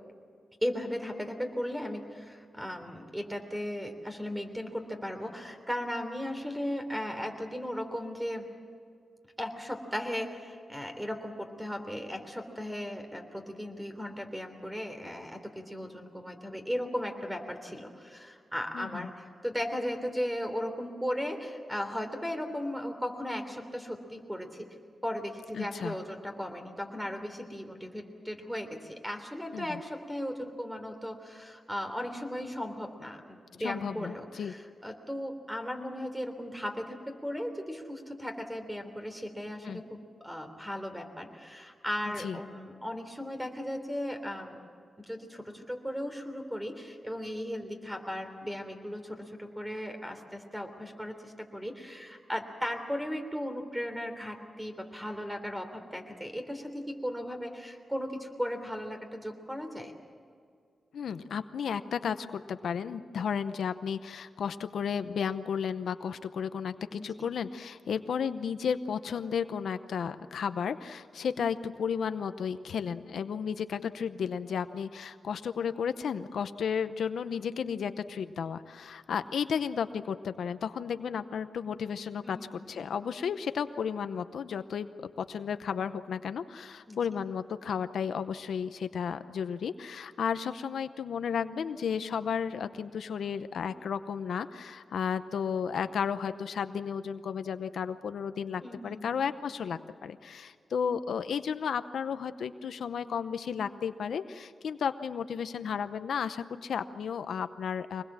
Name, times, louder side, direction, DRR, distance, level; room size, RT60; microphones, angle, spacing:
voice 1, 0.6-8.5 9.4-24.7 25.0-44.6 45.0-59.9 66.9-67.1 82.2-83.0 86.9-87.0 98.6-99.2, equal, 5° right, 6 dB, 3.3 m, -36 dB
voice 2, 18.7-19.1 25.5-25.9 29.5-29.8 33.6-34.5 39.6-39.8 42.2-42.4 60.9-108.0, left 7 dB, 85° left, 11 dB, 0.7 m, -33 dB
24.5 x 20.5 x 7.5 m, 2.3 s
cardioid pair, 90°, 0 cm